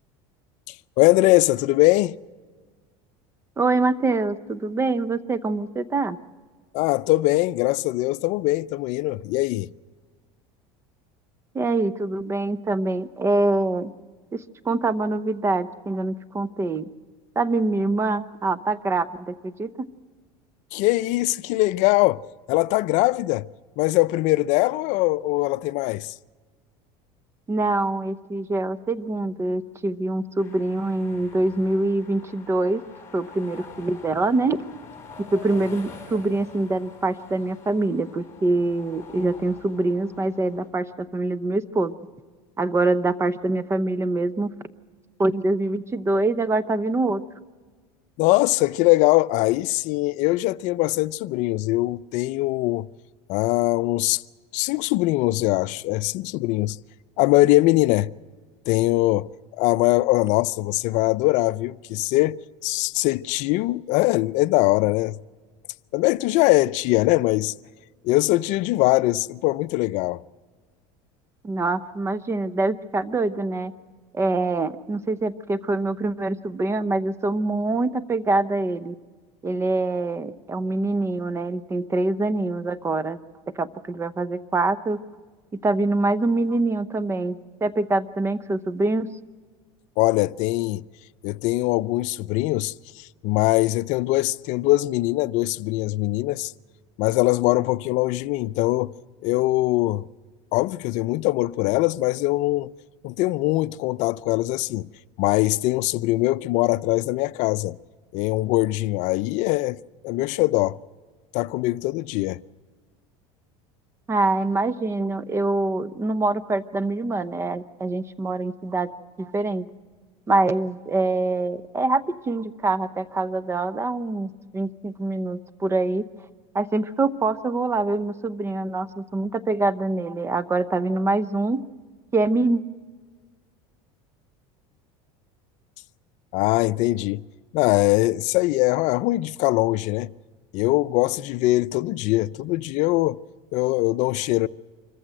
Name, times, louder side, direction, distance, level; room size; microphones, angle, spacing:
voice 1, 0.7-2.2 6.7-9.7 20.7-22.2 22.5-23.5 23.8-26.2 48.2-52.9 53.3-54.2 54.5-56.8 57.2-58.1 58.7-59.3 59.6-65.2 65.9-67.5 68.0-70.2 90.0-90.8 91.2-96.5 97.0-98.9 99.2-100.1 100.5-102.7 103.0-104.9 105.2-107.8 108.1-109.8 110.0-110.8 111.3-112.4 136.3-137.2 137.5-140.1 140.5-143.2 143.5-144.5, left 19 dB, 60° left, 0.5 m, -22 dB
voice 2, 3.6-6.2 11.5-13.9 14.3-16.9 17.4-19.7 27.5-32.8 33.1-34.6 35.2-41.9 42.6-44.5 45.2-47.2 71.4-73.7 74.1-79.0 79.4-83.2 83.6-85.0 85.6-89.1 114.1-118.9 119.2-119.7 120.3-126.0 126.5-131.6 132.1-132.6, right 2 dB, 20° right, 0.8 m, -24 dB
sound 1, 30.4-40.7, left 4 dB, 20° left, 5.6 m, -46 dB
25.5 x 14.5 x 7.7 m
supercardioid pair, 120°, 14 cm